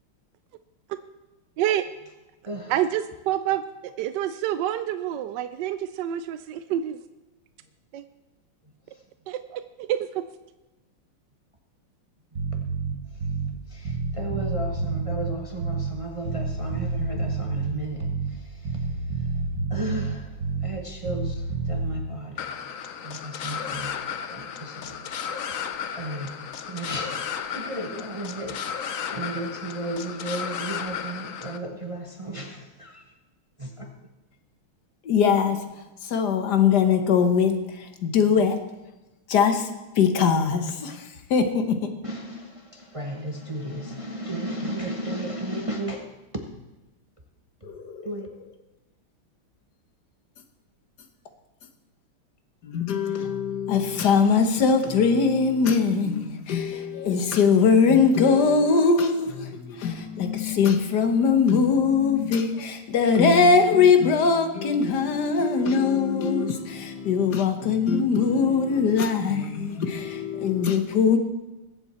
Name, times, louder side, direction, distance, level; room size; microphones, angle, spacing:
voice 1, 2.7-7.0 7.9-8.0 9.3-10.2, right 11 dB, 75° right, 1.0 m, -28 dB
Bass guitar, 12.3-13.6 13.8-18.4 18.6-20.8 21.0-21.9, right 4 dB, 55° right, 1.7 m, -29 dB
voice 2, 13.7-19.3 19.7-22.5 23.0-24.0 24.2-25.6 26.0-26.4 26.7-33.1 33.6-33.9 42.0-46.5 47.6-47.7 48.0-48.3, right 1 dB, 40° right, 0.4 m, -34 dB
sound 1, 22.4-31.6, left 7 dB, 80° left, 0.7 m, -34 dB
voice 3, 35.0-35.6 36.0-38.6 39.3-39.7 39.9-42.0 47.6-48.1 52.6-71.2, left 5 dB, 55° left, 1.5 m, -21 dB
21.5 x 7.7 x 4.3 m
omnidirectional pair, 2.3 m